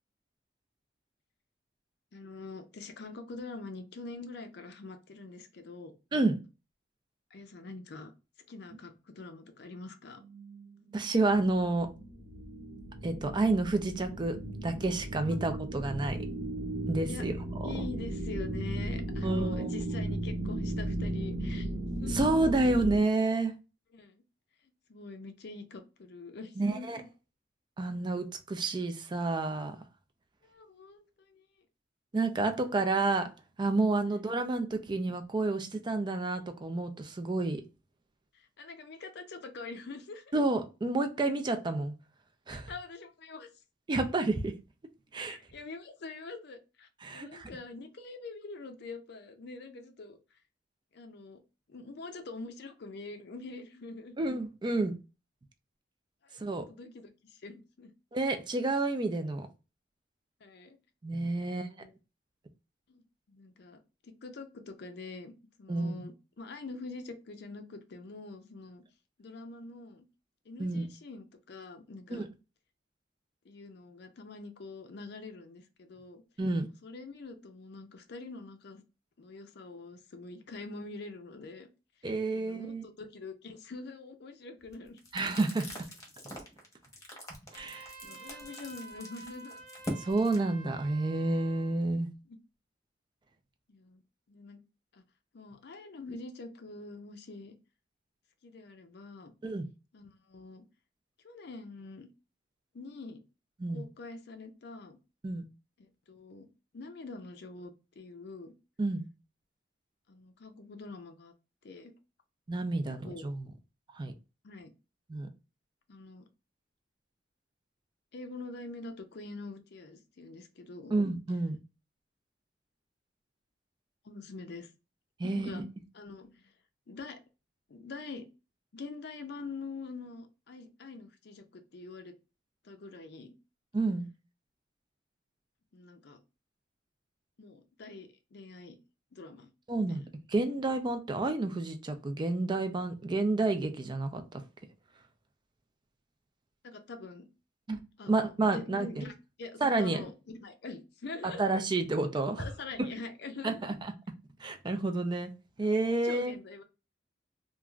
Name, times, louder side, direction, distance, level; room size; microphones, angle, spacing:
voice 1, 2.1-5.9 7.3-8.1 8.5-10.2 17.1-17.3 17.6-22.3 23.9-24.2 24.9-27.1 30.4-31.5 34.0-34.2 38.3-40.3 42.5-43.5 45.3-50.2 50.9-51.4 51.7-54.2 56.2-57.9 60.4-60.8 61.3-61.9 62.9-65.3 65.6-68.8 69.2-70.1 70.5-72.3 73.4-76.2 76.8-78.8 79.2-81.7 82.3-85.0 88.0-89.6 92.3-92.4 93.7-94.0 94.3-94.6 94.9-95.0 95.3-97.5 98.4-99.3 99.9-100.6 101.2-102.1 102.7-103.2 103.7-105.0 106.1-106.5 106.7-108.5 110.1-111.3 111.6-111.9 112.9-113.3 114.4-114.7 115.9-116.3 118.1-121.0 124.0-124.7 125.2-125.7 125.9-126.5 126.9-127.2 127.7-128.3 128.7-132.1 132.6-133.4 135.7-136.2 137.4-138.8 139.1-139.5 139.9-140.1 146.6-147.3 148.0-149.1 149.4-151.4 152.4-153.6 155.6-155.7 156.0-156.6, left 3 dB, 65° left, 0.5 m, -45 dB
sound 1, 10.2-23.0, right 1 dB, 80° right, 1.3 m, -36 dB
voice 2, 10.9-11.9 13.0-16.3 16.9-17.3 17.8-17.9 19.2-19.7 22.1-23.5 26.6-27.0 27.8-29.8 32.1-33.3 33.6-37.6 40.3-41.9 42.5-42.7 43.9-44.5 45.1-45.4 47.0-47.5 54.2-55.0 56.4-56.6 58.1-59.5 61.0-61.7 65.7-66.0 70.6-70.9 72.1-72.3 76.4-76.7 82.0-82.8 85.1-85.7 87.5-87.9 90.0-92.1 99.4-99.7 103.6-103.9 105.2-105.5 108.8-109.1 112.5-113.5 113.9-114.1 115.1-115.3 120.9-121.6 125.2-125.6 133.7-134.1 139.7-140.0 140.3-144.4 147.7-147.8 148.1-149.0 149.6-150.0 151.2-152.4 152.8-152.9 153.4-153.8 154.4-155.3 155.6-156.3, right 2 dB, 25° right, 0.4 m, -30 dB
sound 2, 84.6-90.4, left 1 dB, 20° left, 0.9 m, -44 dB
Trumpet, 87.5-91.8, right 4 dB, 55° right, 1.0 m, -50 dB
3.1 x 2.4 x 2.3 m
head